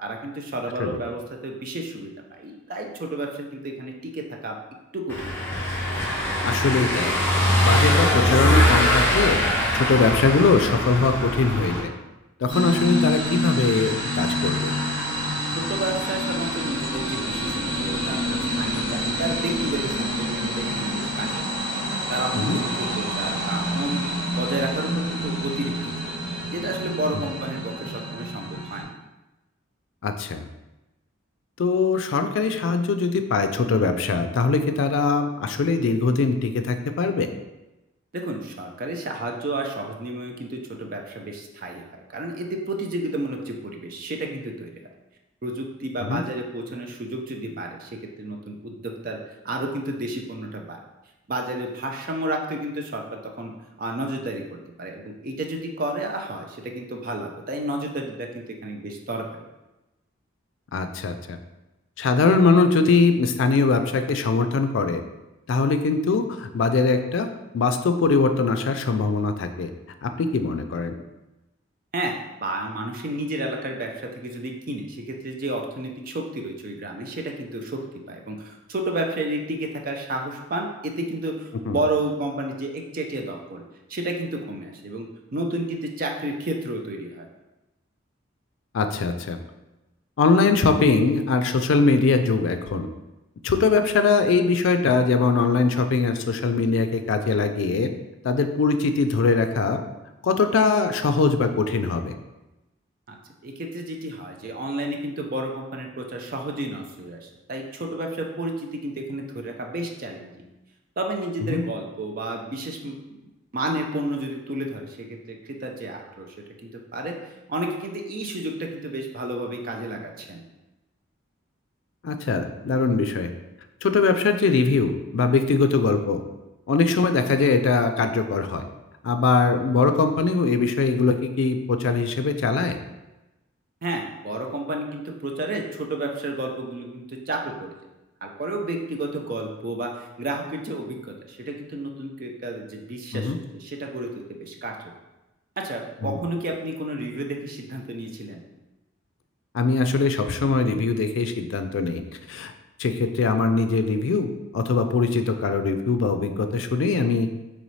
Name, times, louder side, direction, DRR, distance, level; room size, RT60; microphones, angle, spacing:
voice 1, 0.0-4.6 4.9-5.3 15.6-21.5 22.1-26.2 26.5-29.0 38.1-44.7 45.4-49.2 49.4-50.8 51.3-53.5 53.8-59.2 71.9-72.1 72.4-77.8 78.1-83.6 83.9-87.3 103.1-110.3 111.0-116.4 116.6-117.2 117.5-120.4 133.8-137.7 138.2-144.7 145.6-148.4, right 1 dB, 45° right, 2 dB, 0.5 m, -31 dB
Car passing by / Engine, 5.1-11.8, left 1 dB, 10° left, 0.7 m, -22 dB
voice 2, 6.4-7.1 7.6-9.4 9.7-11.9 12.4-14.7 22.4-22.6 27.1-27.2 30.0-30.4 31.6-37.3 46.1-46.2 60.7-61.4 62.0-65.0 65.5-67.3 67.5-69.7 70.0-70.9 81.7-81.8 88.7-89.4 90.2-92.9 93.4-97.9 98.2-99.8 100.2-102.1 111.5-111.6 122.0-123.3 123.8-126.2 126.7-128.6 129.0-132.8 143.1-143.4 146.0-146.2 149.5-152.0 152.3-152.5 152.8-154.3 154.5-157.5, left 4 dB, 80° left, 8 dB, 0.4 m, -21 dB
sound 1, 12.5-28.8, equal, 25° right, 1.3 m, -27 dB
4.0 x 3.1 x 3.2 m, 1.0 s
head